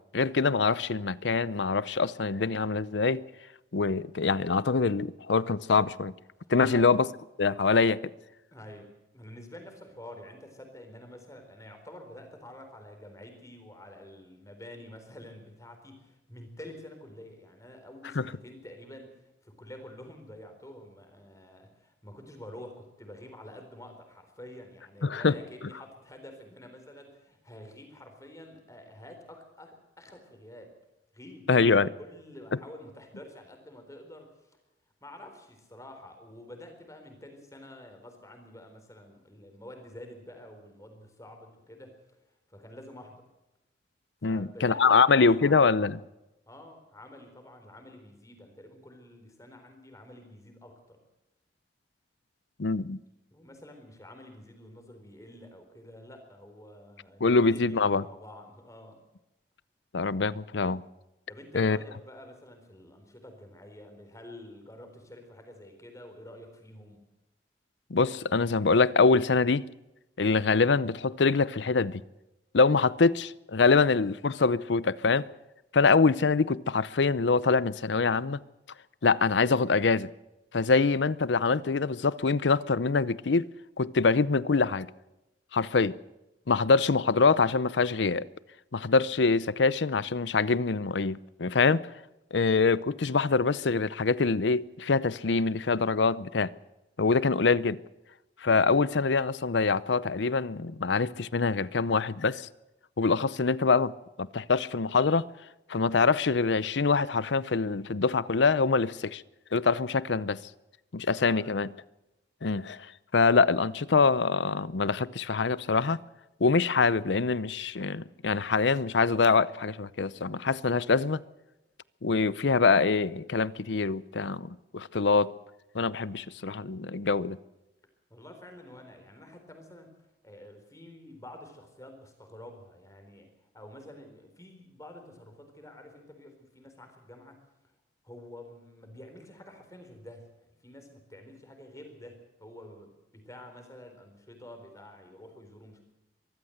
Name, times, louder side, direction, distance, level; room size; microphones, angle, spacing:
voice 1, 0.1-3.2 3.7-6.1 6.5-7.1 7.4-8.0 18.1-18.3 25.0-25.3 31.5-31.9 44.2-46.0 52.6-53.0 57.2-58.0 59.9-60.8 61.5-61.8 67.9-69.6 70.2-72.0 72.5-75.3 75.7-78.4 79.0-80.1 80.5-83.5 83.8-84.9 85.5-86.0 86.5-88.3 88.7-91.8 92.3-96.5 97.0-97.8 98.4-102.5 103.0-103.9 104.2-105.3 105.7-109.2 109.5-110.4 110.9-111.7 112.4-112.9 113.1-116.0 116.4-121.2 122.0-125.3 125.7-127.4, left 4 dB, 80° left, 0.7 m, -24 dB
voice 2, 6.6-6.9 8.5-30.7 31.1-31.7 32.0-34.6 35.0-41.9 42.5-43.2 44.2-45.7 46.5-51.0 53.3-59.0 61.3-67.0 72.8-73.0 111.4-111.7 128.1-129.9 130.2-137.4 138.0-145.8, left 1 dB, 20° left, 4.1 m, -48 dB
23.5 x 14.5 x 7.9 m
head